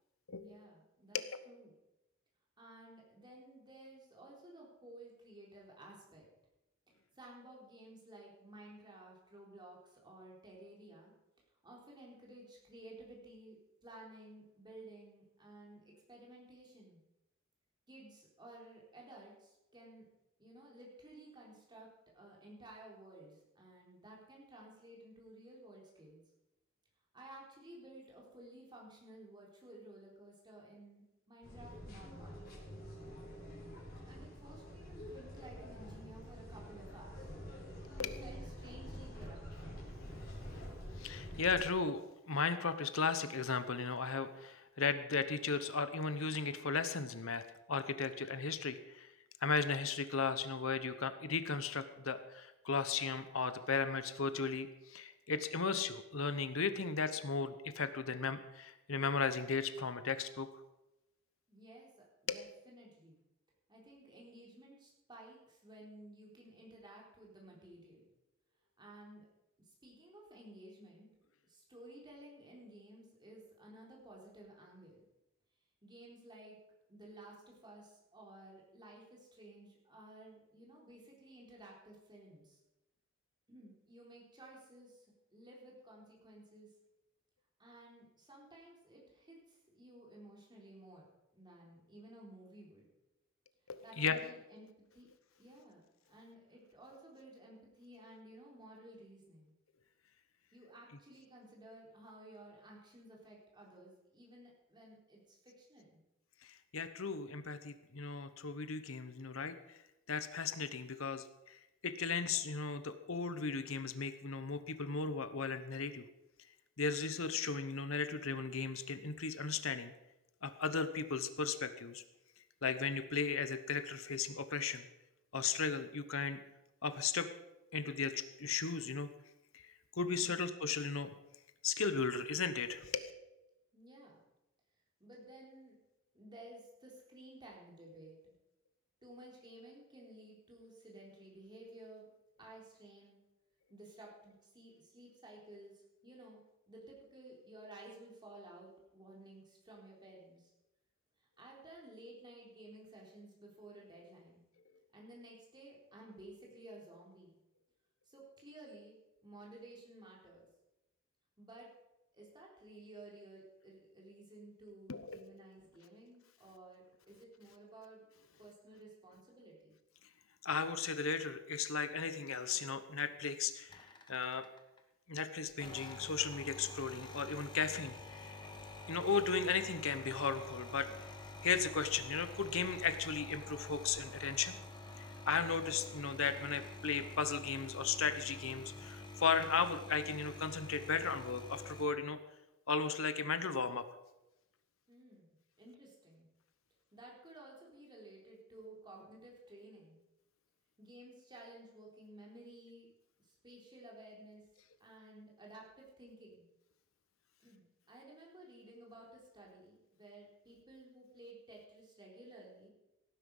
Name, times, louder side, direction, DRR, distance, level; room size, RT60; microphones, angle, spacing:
voice 1, 0.4-1.7 2.6-6.3 7.2-11.1 11.6-17.0 17.9-20.1 20.4-21.9 22.1-26.2 27.1-32.5 34.1-37.4 38.0-39.8 61.5-61.9 62.2-63.2 63.7-68.0 68.8-69.3 69.6-71.1 71.4-75.0 75.8-76.6 76.9-82.6 83.5-86.7 87.6-91.0 91.3-92.9 93.8-95.1 95.4-95.8 96.1-99.5 100.5-106.0 130.2-130.4 133.7-134.2 135.0-135.8 136.1-138.3 139.0-142.1 142.4-143.2 143.7-146.4 146.7-150.5 151.4-154.4 154.9-157.4 158.0-159.0 159.2-160.5 161.4-161.7 162.1-168.0 168.4-169.8 194.9-196.3 196.9-200.0 200.8-202.9 203.2-204.4 204.8-206.5 207.4-212.7, right 1 dB, 20° right, -2 dB, 3.9 m, -55 dB
sound 1, 31.4-41.6, equal, 45° left, 5.1 m, -48 dB
voice 2, 41.0-42.0 42.3-47.4 47.7-49.1 49.4-60.5 62.3-62.4 93.7-94.2 106.4-109.6 110.1-116.1 116.8-119.9 120.4-122.0 122.6-124.9 125.3-126.4 126.8-127.3 127.7-129.1 129.5-131.1 131.6-133.1 164.9-165.2 170.4-174.5 175.1-178.4 178.9-181.2 181.4-184.6 185.0-192.2 192.7-193.8, left 5 dB, 85° left, 12 dB, 1.0 m, -36 dB
sound 2, 173.7-174.8 175.5-191.8, left 2 dB, 20° left, 1.4 m, -49 dB
17.5 x 10.0 x 5.5 m, 0.94 s
head